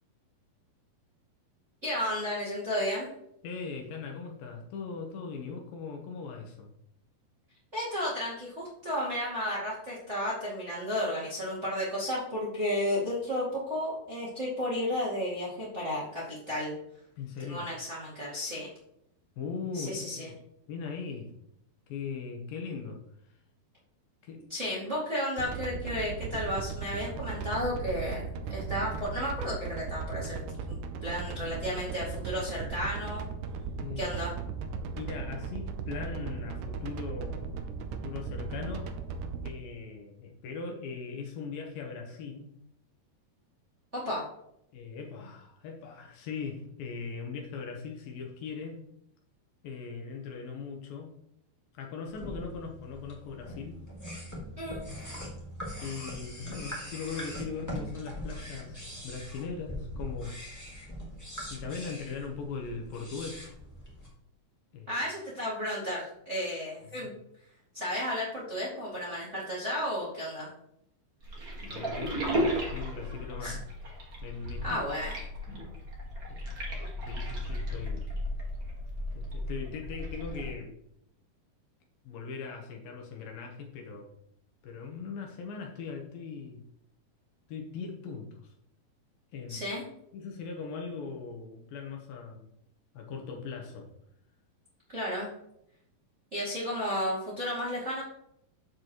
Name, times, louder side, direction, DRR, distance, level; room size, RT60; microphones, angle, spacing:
voice 1, 1.8-3.1 7.7-16.8 17.5-18.7 19.7-20.3 24.5-28.2 28.5-33.2 34.0-34.3 43.9-44.2 54.6-54.8 64.9-67.1 67.7-70.5 73.4-73.6 74.6-75.2 89.5-89.8 94.9-95.3 96.3-98.0, left 1 dB, 25° right, -6 dB, 1.8 m, -33 dB
voice 2, 3.4-6.7 17.2-17.7 19.4-20.3 20.7-21.3 21.9-23.0 24.2-24.5 33.8-34.1 35.0-37.6 37.9-38.9 39.4-42.6 44.7-48.8 49.6-51.1 51.7-53.8 54.6-54.7 55.8-60.4 60.6-60.7 61.5-63.5 64.7-65.0 66.8-67.1 71.7-72.2 72.7-73.6 74.2-74.8 76.3-76.6 77.1-78.1 79.1-80.8 82.0-84.1 84.6-86.6 87.5-88.5 89.3-89.7 90.1-92.5 92.9-93.9, left 5 dB, 70° left, 2 dB, 2.7 m, -40 dB
sound 1, 25.4-39.5, right 5 dB, 85° right, 1.7 m, -37 dB
sound 2, 52.1-64.1, equal, 10° left, 1.1 m, -41 dB
sound 3, 71.2-80.5, equal, 40° right, 1.2 m, -35 dB
8.0 x 7.3 x 3.0 m, 0.75 s
omnidirectional pair, 4.5 m